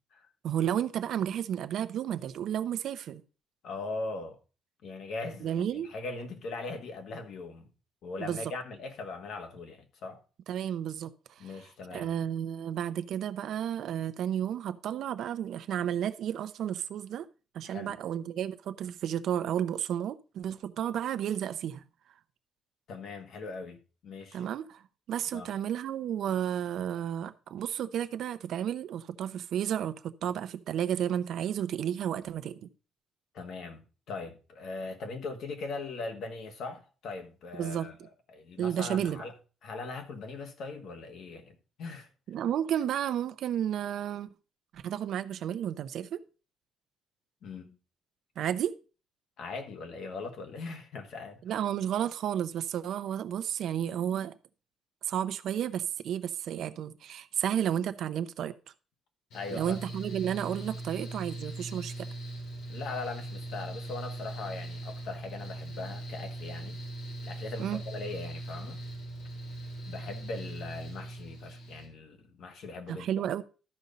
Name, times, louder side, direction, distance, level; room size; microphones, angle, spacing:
voice 1, 0.4-3.2 5.4-5.9 8.2-8.4 10.5-11.5 11.9-17.3 17.5-21.8 24.3-24.8 25.1-32.7 37.6-37.9 38.6-39.2 42.3-44.3 44.7-46.2 48.4-48.7 51.4-54.3 55.0-58.5 59.5-62.1 67.6-67.8 72.9-73.4, right 10 dB, 60° right, 0.7 m, -32 dB
voice 2, 3.6-4.4 4.8-7.7 8.0-10.2 11.4-12.1 17.6-17.9 22.9-24.4 25.3-25.5 33.3-37.9 38.3-39.3 39.6-42.1 47.4-47.7 49.4-51.4 59.3-59.8 62.7-66.8 67.2-68.8 69.8-73.1, left 3 dB, 60° left, 1.6 m, -40 dB
Mechanical fan, 59.3-71.9, right 1 dB, 85° left, 3.4 m, -40 dB
13.0 x 5.3 x 4.1 m
cardioid pair, 155°, 0 cm